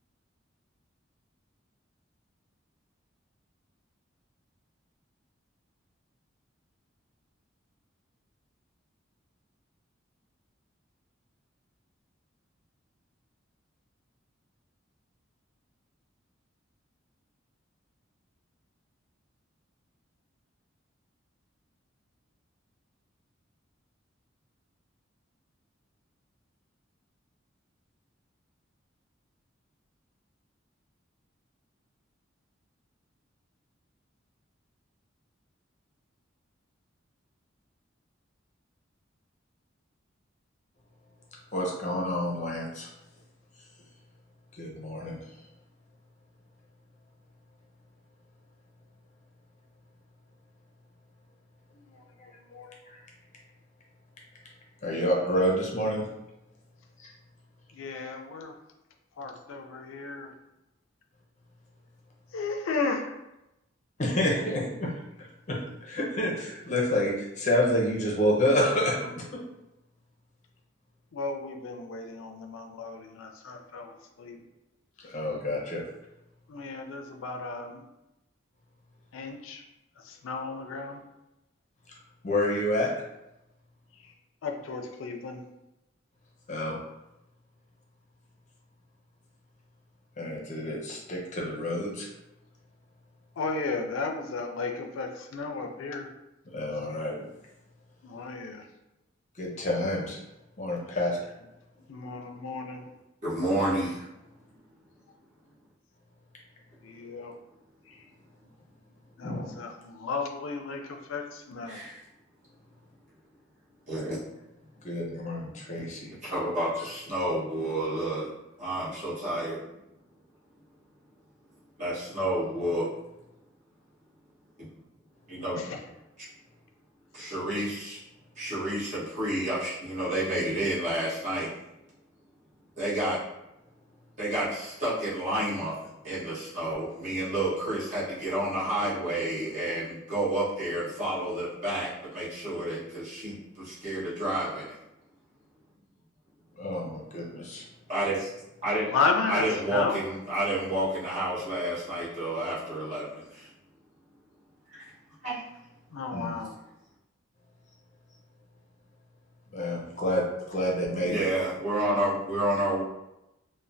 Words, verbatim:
What's going on, Lance? Good morning. Are you up the road this morning? Yeah, we're parked over here. Looks like, sounds like you just woke up. Well, we've been waiting on them unloading. I sort of fell asleep. Oh, gotcha. Yeah, there's about an inch of snow on the ground. Where are you at? Up towards Cleveland. Oh. And did it stick to the roads? Oh, yeah, that was that lake effect snow up here. Oh, all right. Oh, yeah. Good times. Morning, Pastor. Morning, morning. Good morning. Yeah. That was that lovely lake effect snow. Good, good morning, Tracy. Talk about the snow, boy. Look, I'm so tired. That snow, boy. You know, Sharice, Sharice and Pre, you know, they made it in last night. They got, they got stuck in Lima in the snow. Me and little Chris had to get on the highway and go up there and follow them back to make sure that, because she was scared of driving. Oh my goodness. I didn't, I didn't, I didn't walk in, I didn't walk in the house last night though after eleven. Oh wow. Yeah, glad, glad they made it. Yeah, we're on our, we're on our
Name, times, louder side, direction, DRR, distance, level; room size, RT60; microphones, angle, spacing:
voice 1, 41.5-42.9 44.6-45.2 52.9-53.0 54.8-56.1 57.0-57.1 64.0-64.9 65.5-69.4 75.0-75.8 82.2-82.9 86.5-86.8 90.2-92.1 96.5-97.3 99.4-100.2 100.6-101.3 109.2-109.5 114.8-116.1 146.6-147.6 156.1-156.3 159.5-161.2, left 1 dB, 35° left, -2 dB, 0.6 m, -28 dB
voice 2, 51.7-52.0 52.4-52.8 57.7-58.5 59.2-60.3 62.3-63.2 64.2-64.7 71.1-74.4 75.0-75.2 76.5-77.9 79.1-79.6 80.0-81.0 83.9-84.1 84.4-85.5 93.4-96.1 98.0-98.7 101.9-102.9 106.8-107.3 107.9-108.1 109.2-111.8 125.6-125.8 148.9-150.0 155.9-156.5, left 4 dB, 85° left, 4 dB, 0.4 m, -34 dB
voice 3, 103.2-104.1 111.7-112.0 113.9-114.2 116.2-118.3 118.6-119.6 121.8-122.9 124.6-124.7 125.3-125.6 127.1-128.0 128.4-131.5 132.7-133.2 134.2-135.8 136.0-144.7 147.9-148.3 148.6-148.9 149.3-153.5 154.7-154.9 155.2-155.4 161.0-162.8, right 1 dB, 40° right, -10 dB, 1.2 m, -30 dB
3.1 x 2.1 x 2.6 m, 0.91 s
head